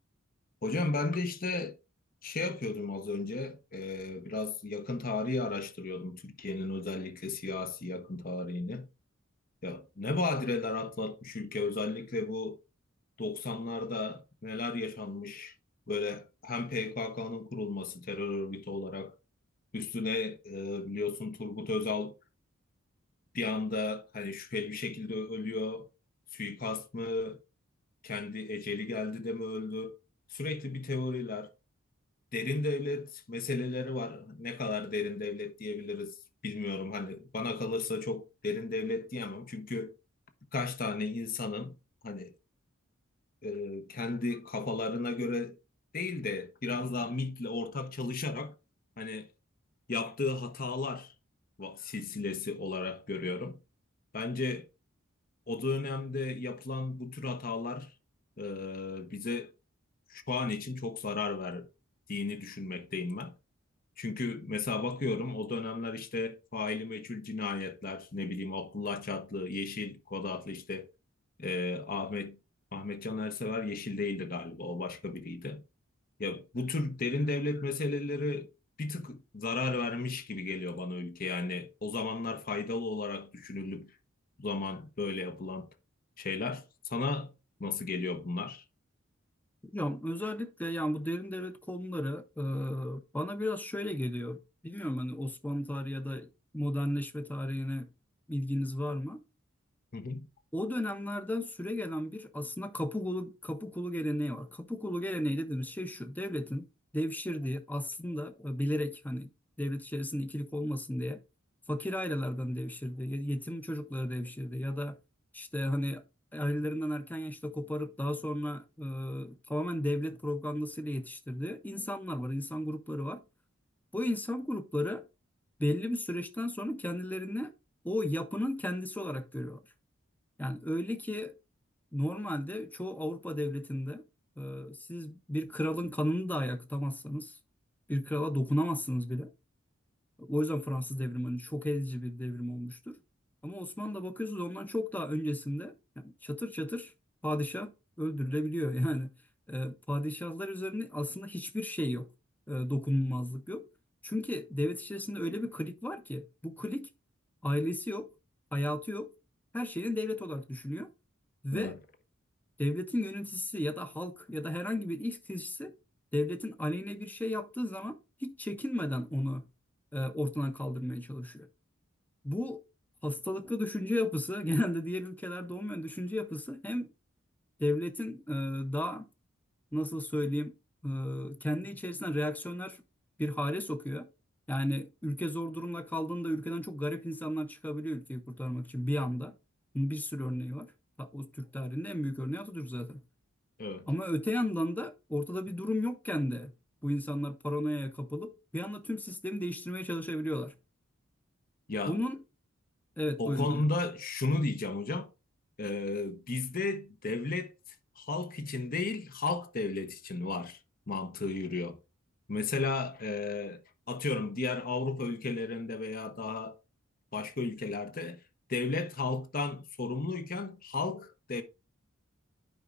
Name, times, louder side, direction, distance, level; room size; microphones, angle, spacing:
voice 1, 0.6-1.7 2.2-8.9 9.6-12.6 13.2-15.5 15.9-19.1 19.7-22.1 23.3-25.9 26.3-27.4 28.0-29.9 30.3-31.5 32.3-36.1 36.4-39.9 40.5-41.7 42.0-42.3 43.4-45.6 45.9-48.5 49.0-49.3 49.9-51.1 51.6-53.6 54.1-54.7 55.5-57.9 58.4-59.5 60.1-61.7 62.1-63.3 64.0-70.9 71.4-72.4 72.7-75.6 76.2-78.5 78.8-83.9 84.4-85.7 86.2-87.3 87.6-88.6 99.9-100.3 161.5-161.7 193.6-193.9 201.7-202.0 203.2-205.1 205.6-207.5 208.0-210.6 210.9-211.8 212.3-213.6 213.9-216.6 217.1-218.2 218.5-221.4, left 3 dB, 45° left, 0.8 m, -34 dB
voice 2, 89.7-96.3 96.5-97.9 98.3-99.2 100.5-106.7 106.9-109.3 109.6-111.2 111.7-115.0 115.3-116.0 116.3-123.2 123.9-125.1 125.6-127.5 127.8-129.6 130.4-131.3 131.9-134.0 134.4-137.4 137.9-139.3 140.2-143.0 143.4-146.9 147.2-149.1 149.5-152.1 152.5-153.7 154.0-156.9 157.4-158.1 158.5-159.1 159.5-160.9 161.4-161.8 162.6-165.7 166.1-169.5 169.9-171.5 172.2-172.6 173.0-176.9 177.6-179.1 179.7-180.5 180.8-182.8 183.2-184.1 184.5-189.4 189.7-190.7 191.0-193.0 193.9-196.5 196.8-200.5 201.9-202.2 203.0-203.7, left 1 dB, 10° left, 0.6 m, -34 dB
11.5 x 5.1 x 2.4 m
head